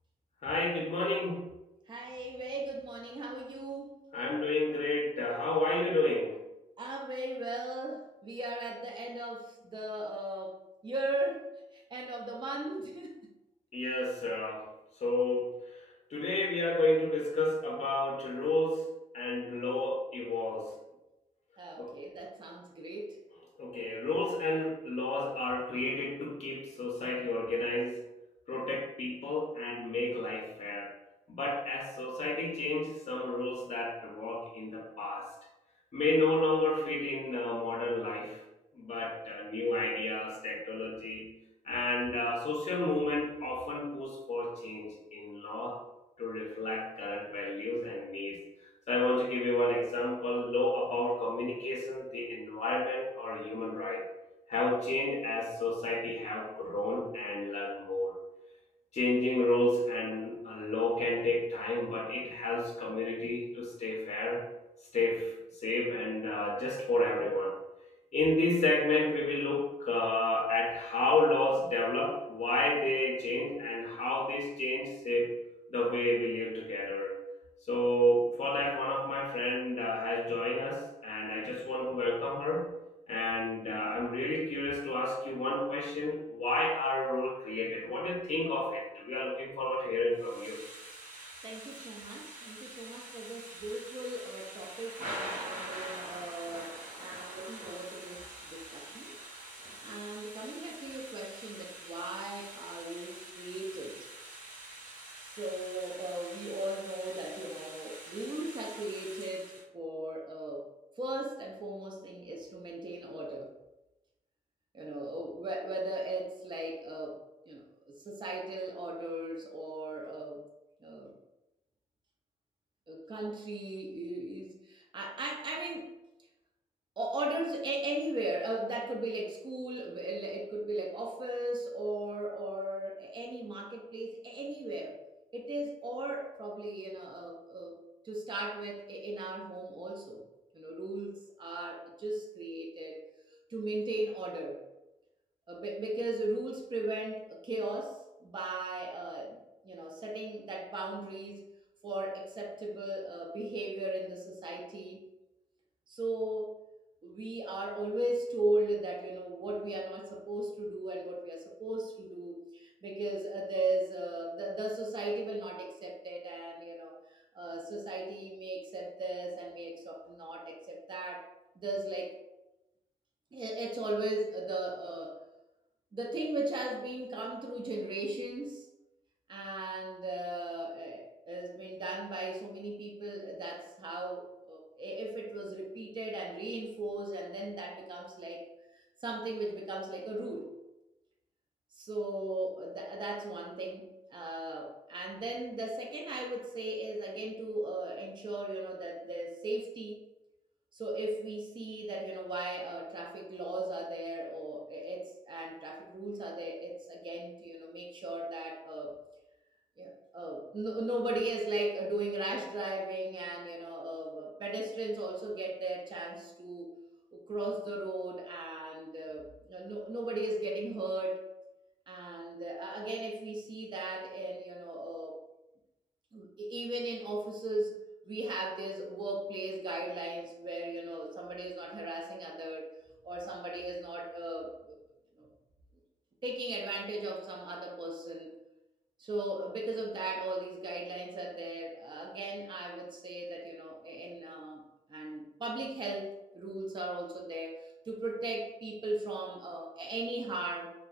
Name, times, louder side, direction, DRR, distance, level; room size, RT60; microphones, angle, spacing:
voice 1, 0.4-1.5 4.1-6.4 13.7-14.6 15.0-15.5 15.8-18.8 19.1-20.7 21.8-21.9 23.6-28.0 28.5-30.9 31.3-35.3 35.9-38.4 38.8-41.3 41.6-45.8 46.2-48.4 48.9-54.0 54.5-58.1 58.9-64.4 64.9-65.3 65.6-67.5 68.1-75.3 75.7-77.1 77.7-82.7 83.1-90.6, left 2 dB, 55° left, -1 dB, 0.5 m, -31 dB
voice 2, 1.9-4.0 6.8-13.2 21.6-23.2 91.4-98.2 98.5-99.1 99.8-104.0 105.2-110.7 111.0-113.5 114.7-117.2 117.5-120.4 120.8-121.1 122.9-125.9 127.0-135.0 135.3-137.8 138.0-140.2 140.5-143.0 143.5-144.6 145.5-149.4 149.6-151.4 151.8-155.0 155.9-156.5 157.0-171.3 171.6-172.1 173.3-175.2 175.9-178.7 179.3-188.4 188.7-190.5 191.7-200.0 200.7-209.0 209.8-216.7 217.1-221.2 221.9-225.1 226.1-227.7 228.1-232.7 233.0-234.8 235.2-235.3 236.2-238.3 239.0-244.6 244.9-250.7, right 1 dB, 35° right, 0 dB, 0.4 m, -37 dB
Thunder / Rain, 90.1-109.6, right 1 dB, 75° right, 0.6 m, -45 dB
2.6 x 2.1 x 2.3 m, 0.96 s
wide cardioid pair, 110°, 14 cm